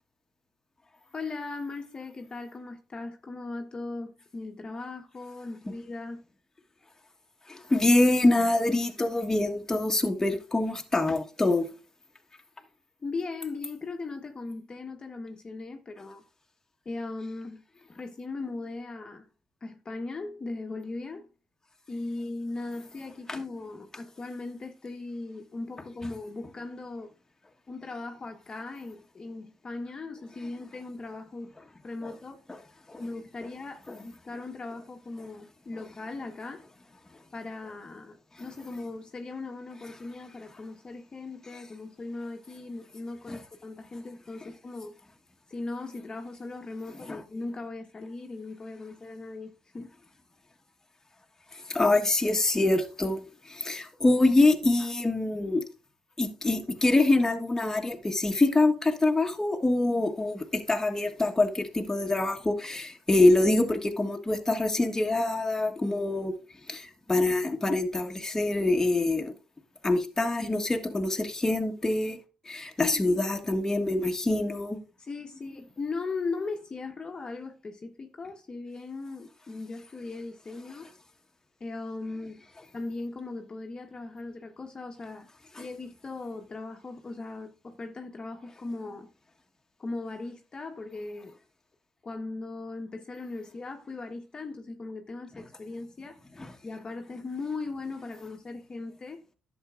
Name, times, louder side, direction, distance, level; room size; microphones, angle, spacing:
voice 1, 1.1-6.2 13.0-16.2 16.8-17.6 17.9-19.3 19.6-21.3 21.9-27.1 27.7-31.5 31.8-32.4 33.0-36.6 37.3-45.0 45.5-49.5 49.7-49.9 72.8-73.2 75.0-80.9 81.6-82.4 82.7-85.3 85.6-89.1 89.8-91.4 92.0-96.2 96.6-99.2, left 3 dB, 35° left, 1.2 m, -38 dB
voice 2, 7.5-11.6 23.3-23.4 32.0-32.1 32.9-33.0 43.3-43.4 47.1-47.2 51.5-55.6 56.2-66.3 66.7-69.3 69.8-72.2 72.4-74.8 85.5-85.7 96.4-96.5, left 2 dB, 20° left, 1.4 m, -25 dB
11.0 x 7.3 x 2.5 m
supercardioid pair, 60°, 3 cm